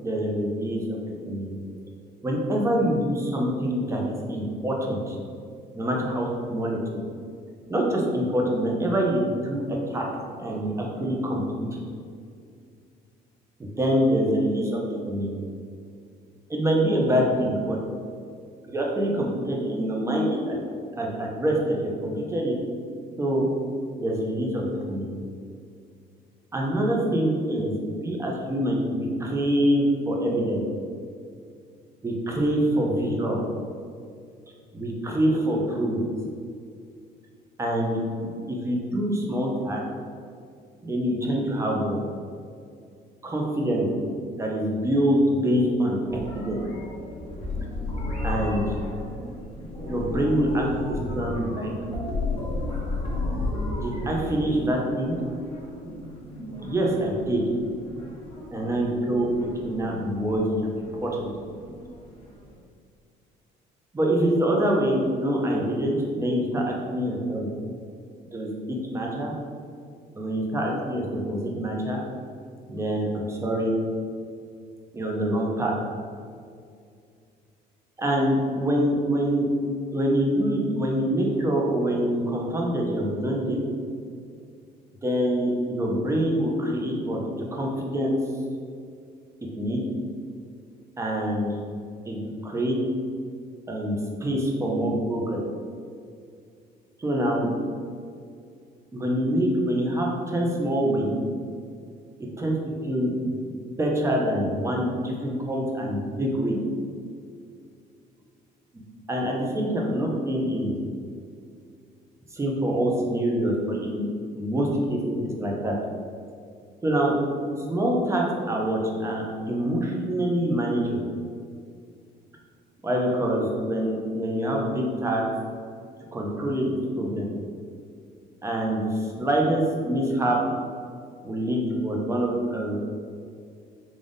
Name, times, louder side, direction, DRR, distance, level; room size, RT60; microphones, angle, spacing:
voice 1, 0.0-1.0 1.3-1.5 2.2-5.2 5.7-7.0 7.7-10.1 10.4-11.8 13.6-15.3 16.5-17.8 18.6-20.5 21.0-22.6 23.2-23.5 24.0-25.1 26.5-30.6 32.0-33.4 34.7-36.0 37.6-38.0 38.5-39.8 40.8-42.0 43.2-43.9 44.4-46.6 48.2-48.7 49.8-51.7 53.8-55.2 56.6-57.4 58.5-59.3 59.6-61.3 63.9-67.5 68.3-69.3 70.2-72.0 72.7-73.8 74.9-75.8 78.0-79.5 79.9-83.6 85.0-87.2 87.5-88.2 89.5-89.8 91.0-91.6 92.1-92.8 93.7-95.4 97.0-97.5 98.9-101.2 102.4-102.6 102.8-103.3 103.8-106.6 109.1-110.8 112.3-114.1 114.3-115.8 116.8-117.2 117.5-121.0 122.8-125.2 126.1-127.3 128.4-130.4 131.2-132.8, right 1 dB, 15° right, -2 dB, 0.7 m, -25 dB
sound 1, 46.1-62.5, left 2 dB, 35° left, 0.9 m, -33 dB
3.8 x 2.5 x 3.5 m, 2.2 s
cardioid pair, 110°, 17 cm